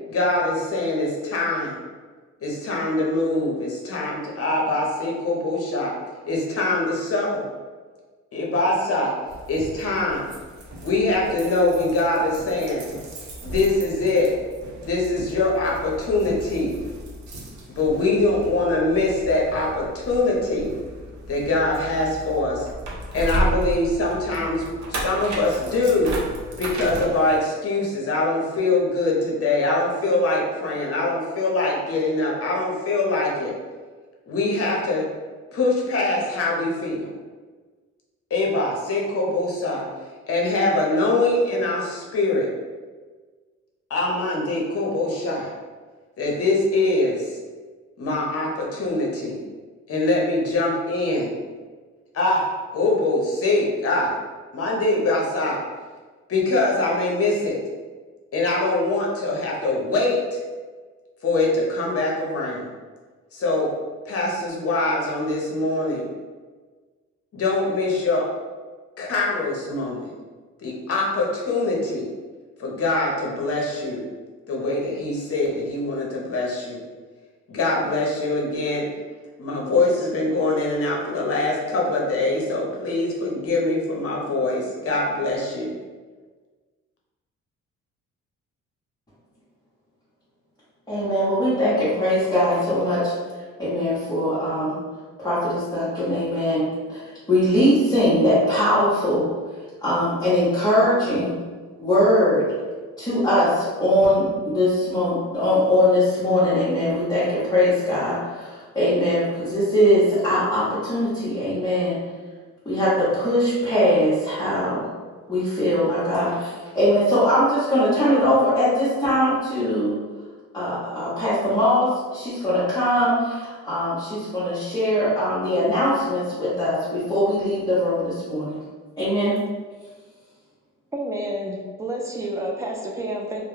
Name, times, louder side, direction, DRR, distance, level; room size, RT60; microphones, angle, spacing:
voice 1, 0.1-1.8 2.4-5.9 6.2-7.4 8.3-9.1 9.5-10.2 10.8-12.8 13.4-14.3 14.8-16.7 17.8-20.7 21.3-22.7 23.1-26.1 26.6-33.5 34.3-35.0 35.5-37.1 38.3-39.9 40.3-42.5 43.9-45.5 46.2-47.4 48.0-49.4 49.9-51.3 52.1-54.1 54.5-55.6 56.3-57.6 58.3-60.4 61.2-62.7 63.3-63.7 64.1-66.1 67.3-68.2 69.0-70.1 70.6-72.1 72.6-74.0 74.5-76.8 77.5-78.9 79.4-85.7, left 2 dB, 50° left, -2 dB, 0.7 m, -23 dB
sound 1, 9.3-27.4, right 1 dB, 65° right, 0.6 m, -34 dB
voice 2, 90.9-93.1 93.6-94.8 95.2-97.0 97.3-99.3 99.8-101.4 101.8-102.5 103.0-112.0 112.7-114.8 115.3-120.0 120.5-128.6 129.0-129.4, left 1 dB, 15° left, -11 dB, 0.8 m, -21 dB
voice 3, 130.9-133.4, right 1 dB, 10° right, -1 dB, 0.4 m, -29 dB
2.2 x 2.1 x 3.0 m, 1.4 s
cardioid pair, 90°, 30 cm